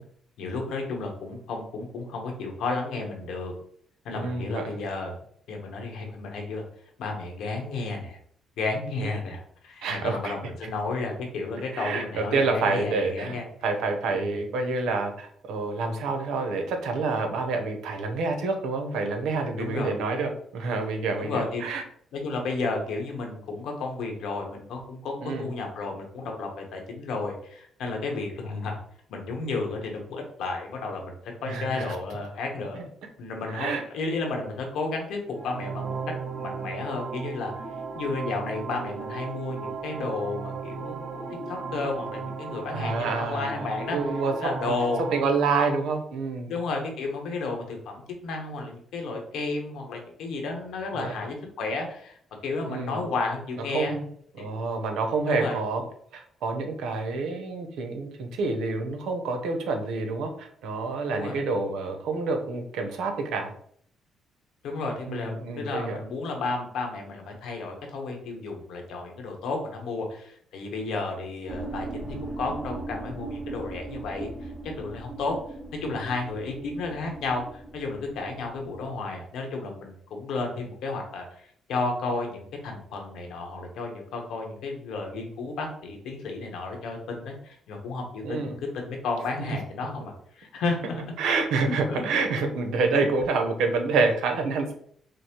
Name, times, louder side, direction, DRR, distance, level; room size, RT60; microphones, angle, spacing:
voice 1, 0.4-3.5 4.0-5.2 5.5-6.6 7.0-8.2 8.6-13.4 14.1-14.3 19.6-20.0 21.2-21.7 22.1-28.8 29.1-32.8 33.2-36.0 36.3-37.5 37.9-44.0 44.4-45.1 46.4-52.2 52.4-54.0 54.4-54.5 55.3-55.6 61.1-61.4 64.6-75.4 75.7-81.4 81.7-91.4 91.9-92.0 92.9-93.0, left 3 dB, 80° left, 2 dB, 0.9 m, -32 dB
voice 2, 4.1-4.8 9.0-9.1 9.8-10.3 11.7-21.8 25.2-25.5 31.5-31.9 32.7-32.8 33.5-33.8 42.7-43.7 43.9-44.5 45.1-46.5 50.9-51.1 52.7-53.1 53.7-54.1 54.4-55.8 56.1-63.5 65.1-66.0 88.2-88.6 91.2-94.7, right 4 dB, 85° right, 5 dB, 0.7 m, -28 dB
sound 1, 35.2-45.2, right 4 dB, 65° right, 0.9 m, -36 dB
sound 2, 71.5-79.0, right 2 dB, 25° right, 0.6 m, -39 dB
5.2 x 2.0 x 2.9 m, 0.63 s
cardioid pair, 90°, 0 cm